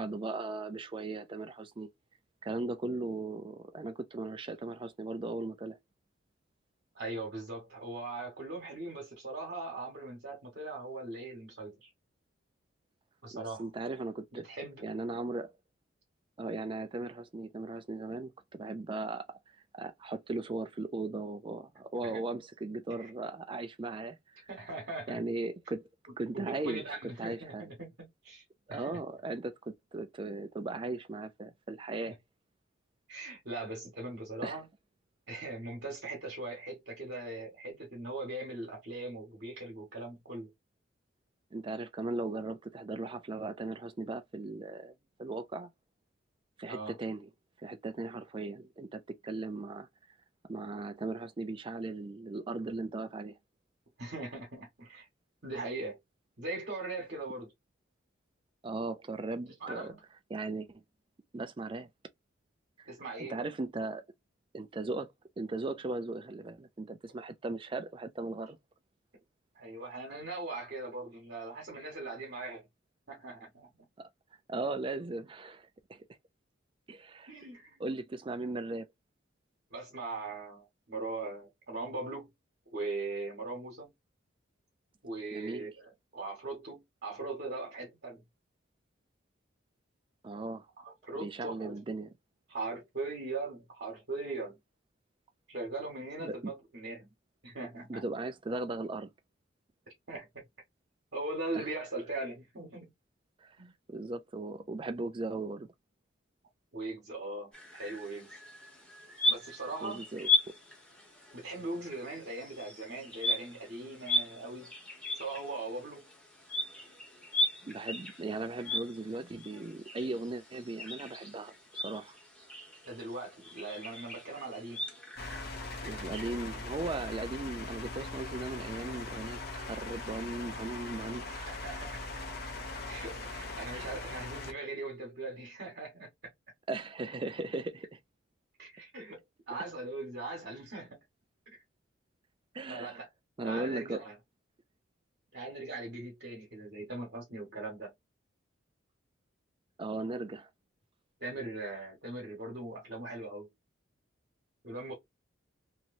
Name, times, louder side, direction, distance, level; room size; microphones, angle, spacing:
voice 1, 0.0-1.9 2.4-5.8 13.3-14.5 14.8-15.5 16.4-19.2 19.7-24.5 25.1-25.8 26.2-27.7 28.7-32.1 34.4-34.6 41.5-44.9 45.2-45.7 46.6-47.3 47.6-49.9 50.5-53.3 58.6-59.9 60.3-60.8 61.3-61.9 62.8-62.9 63.2-64.0 64.5-65.1 65.4-68.6 74.5-76.0 76.9-77.3 77.8-78.9 85.3-85.7 90.2-90.7 91.2-92.1 96.2-96.5 97.9-99.1 101.5-101.7 103.4-103.6 103.9-105.7 109.8-110.5 117.6-122.2 125.8-131.5 133.7-133.9 136.7-138.0 142.5-143.0 143.4-144.0 149.8-150.5, right 2 dB, 25° right, 0.3 m, -38 dB
voice 2, 6.9-11.9 13.2-13.7 14.3-14.9 23.0-23.1 24.5-25.2 26.3-27.9 28.2-28.4 28.7-29.0 33.1-34.6 35.3-40.5 46.7-46.9 54.0-55.1 55.4-56.0 56.4-57.5 59.6-60.0 62.9-63.4 69.5-72.6 73.1-73.7 77.3-77.8 79.7-82.3 82.7-83.9 85.0-88.2 90.8-91.8 92.5-94.6 95.5-97.1 97.4-98.0 100.1-100.4 101.1-102.9 103.6-103.7 106.7-108.3 109.3-110.0 111.3-114.7 115.1-116.0 122.8-124.8 131.5-132.0 132.9-136.1 138.6-141.0 141.5-141.6 142.7-143.1 143.4-144.1 145.3-147.9 151.2-153.5 154.6-154.9, right 2 dB, 55° right, 1.2 m, -40 dB
sound 1, 107.5-126.3, left 1 dB, 5° left, 1.0 m, -37 dB
sound 2, 125.2-134.5, left 2 dB, 50° left, 0.7 m, -40 dB
3.0 x 2.8 x 2.6 m
head